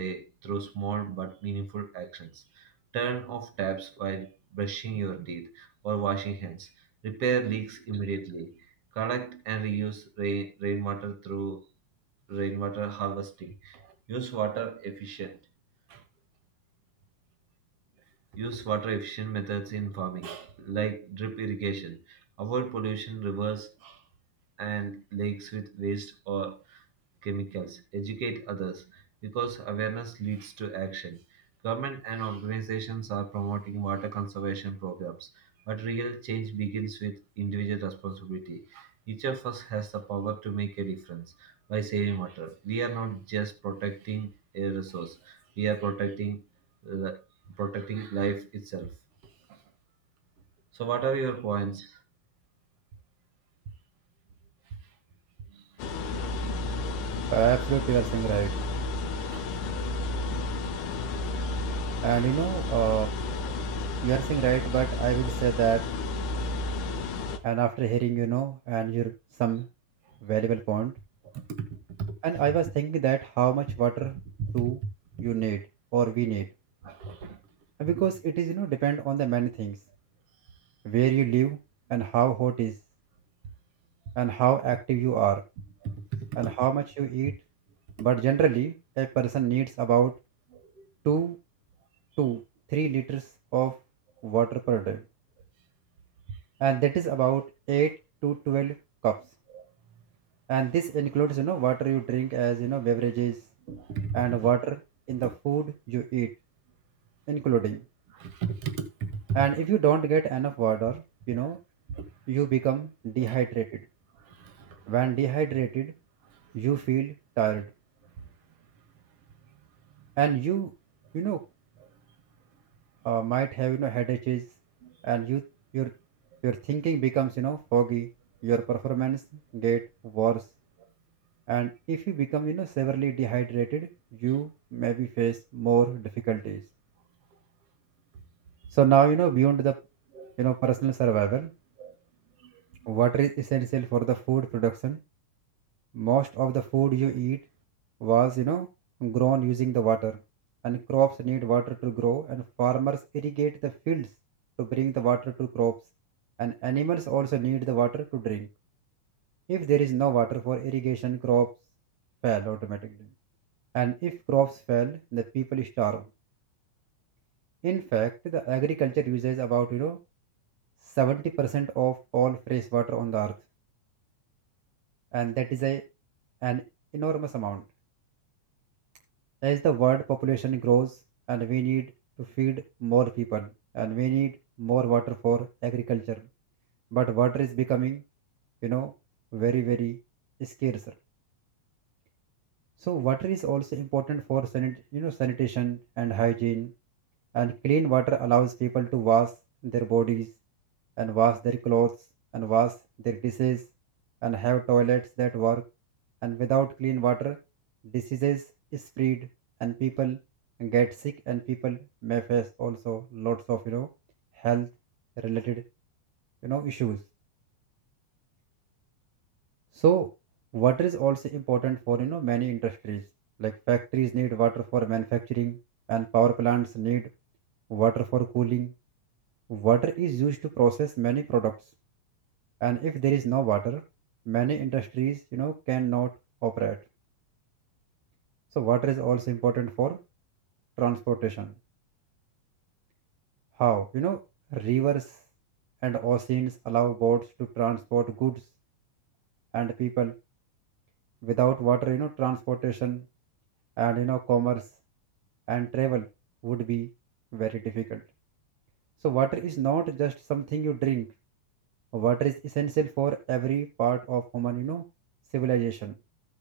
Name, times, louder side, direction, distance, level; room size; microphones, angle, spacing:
voice 1, 0.0-6.7 7.0-8.6 9.0-11.7 12.3-15.4 15.9-16.0 18.3-24.0 24.6-26.8 27.2-31.2 31.6-35.3 35.7-46.4 46.8-47.2 47.6-48.9 49.5-49.6 50.7-52.0 55.5-55.8 59.2-59.5 61.3-61.6 63.5-63.7 71.3-72.2 72.5-72.6 74.4-74.7 75.1-75.3 76.8-77.4 77.9-78.0 85.8-86.5 90.6-90.9 94.2-94.3 99.5-99.7 103.7-104.4 105.2-105.3 108.1-108.8 109.0-109.4 111.3-111.5 111.9-112.1 113.2-113.4 114.2-114.9 116.3-116.4 120.0-120.1 124.8-125.0 140.2-140.3 141.8-141.9 142.4-142.9, right 7 dB, 55° right, 2.2 m, -33 dB
sound 1, 55.8-67.4, left 2 dB, 90° left, 2.6 m, -32 dB
voice 2, 57.3-58.5 62.0-63.1 64.0-65.8 67.4-69.1 69.4-69.7 70.2-70.9 72.2-74.1 74.5-74.8 75.2-75.6 75.9-76.5 77.8-79.8 80.9-81.6 81.9-82.7 84.2-85.4 86.4-87.3 88.0-90.1 91.1-91.4 92.2-92.4 92.7-93.8 94.2-95.0 96.6-97.9 98.2-98.8 99.0-99.2 100.5-103.4 104.1-104.8 105.1-106.3 107.3-107.8 109.4-111.6 112.3-113.8 114.9-115.9 116.5-117.7 120.2-120.7 121.1-121.4 123.1-124.4 125.0-125.4 125.7-125.9 126.4-128.1 128.4-130.4 131.5-133.9 134.2-136.6 138.7-139.8 140.4-141.5 142.9-145.0 145.9-147.4 148.0-148.7 149.0-150.2 150.6-154.1 154.6-155.7 156.4-158.5 159.5-161.5 162.2-163.0 163.7-166.0 167.6-170.0 171.0-173.3 175.1-175.8 176.4-176.6 176.9-177.6 179.4-181.0 181.3-181.9 182.4-183.5 183.8-184.3 184.6-186.2 186.9-188.0 188.6-188.9 189.3-190.0 190.4-190.8 192.8-196.7 197.3-199.3 199.6-200.3 201.0-201.9 202.3-202.7 203.0-203.6 204.2-205.6 206.2-207.4 207.9-208.4 208.7-209.3 209.6-210.2 210.6-213.9 214.4-214.7 215.2-215.6 216.4-217.0 219.7-220.1 220.5-223.0 223.4-225.6 225.9-227.1 227.7-228.7 229.5-231.5 232.6-233.8 234.3-236.1 236.4-236.8 238.6-240.0 240.8-241.5 243.6-244.2 244.5-245.2 245.8-247.2 247.6-248.4 249.5-250.1 251.2-253.0 253.8-254.6 255.5-256.1 256.4-256.9 257.3-258.0 259.0-261.1 261.9-264.8 265.3-265.9, right 10 dB, 75° right, 2.0 m, -26 dB
15.0 x 8.7 x 2.2 m
omnidirectional pair, 3.5 m